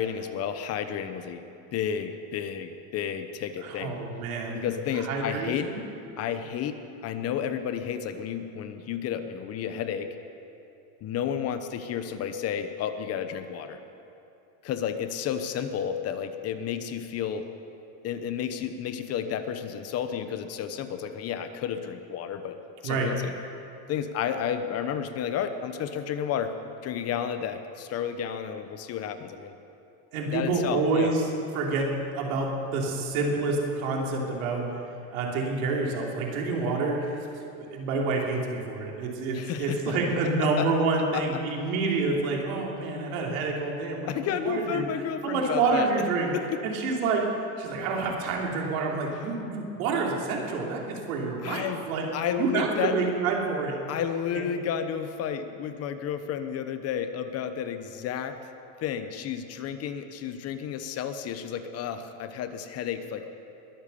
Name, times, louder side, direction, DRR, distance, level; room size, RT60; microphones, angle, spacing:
voice 1, 0.0-1.4 1.7-4.0 4.5-5.7 6.2-10.1 11.0-13.8 14.6-17.4 18.0-22.6 22.8-23.3 23.9-26.5 26.8-29.5 30.3-31.1 39.3-40.0 40.4-40.7 41.1-41.4 44.1-46.1 46.3-46.6 51.4-51.8 52.1-53.0 53.9-58.4 58.8-63.3, left 8 dB, 35° left, 9 dB, 0.9 m, -31 dB
voice 2, 3.6-4.7 5.1-5.8 22.8-23.1 30.1-31.3 31.5-34.8 35.1-37.2 37.7-44.8 45.2-46.3 46.6-52.1 52.4-53.8 54.3-54.4, right 3 dB, 80° right, -1 dB, 3.3 m, -28 dB
21.5 x 8.7 x 6.9 m, 2.7 s
supercardioid pair, 140°, 41 cm